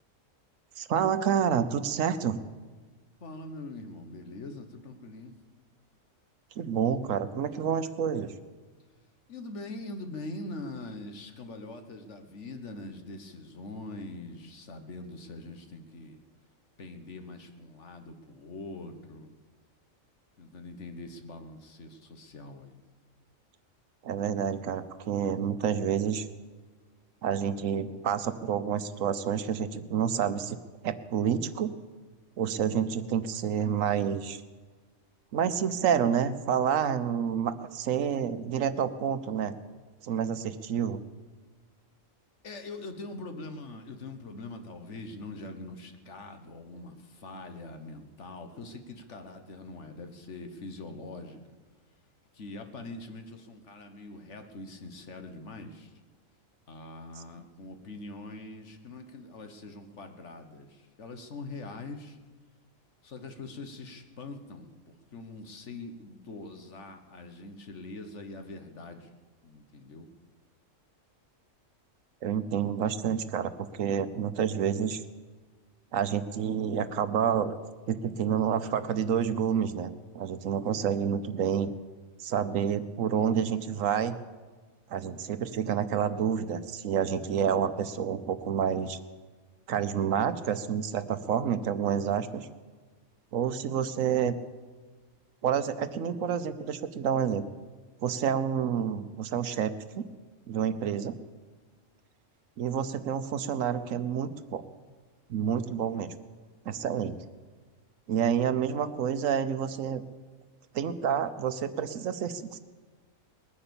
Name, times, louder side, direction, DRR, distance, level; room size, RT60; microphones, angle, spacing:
voice 1, 0.8-2.4 6.6-8.3 24.0-26.3 27.2-30.6 30.8-31.7 32.4-34.4 35.3-39.6 40.0-41.0 72.2-75.0 75.9-77.6 77.9-81.7 82.2-84.2 84.9-89.0 89.7-92.5 93.3-94.4 95.4-97.4 98.0-100.1 100.5-101.1 102.6-104.6 105.3-106.1 106.7-107.2 108.1-110.0 110.7-112.6, right 8 dB, 75° right, 12 dB, 1.2 m, -29 dB
voice 2, 3.2-5.4 9.3-16.2 16.8-19.4 20.4-22.8 42.4-51.6 52.3-55.9 56.7-62.2 63.0-69.1 69.4-70.1 72.6-72.9, left 2 dB, 60° left, 7 dB, 1.5 m, -43 dB
20.0 x 9.9 x 7.0 m, 1.3 s
omnidirectional pair, 1.4 m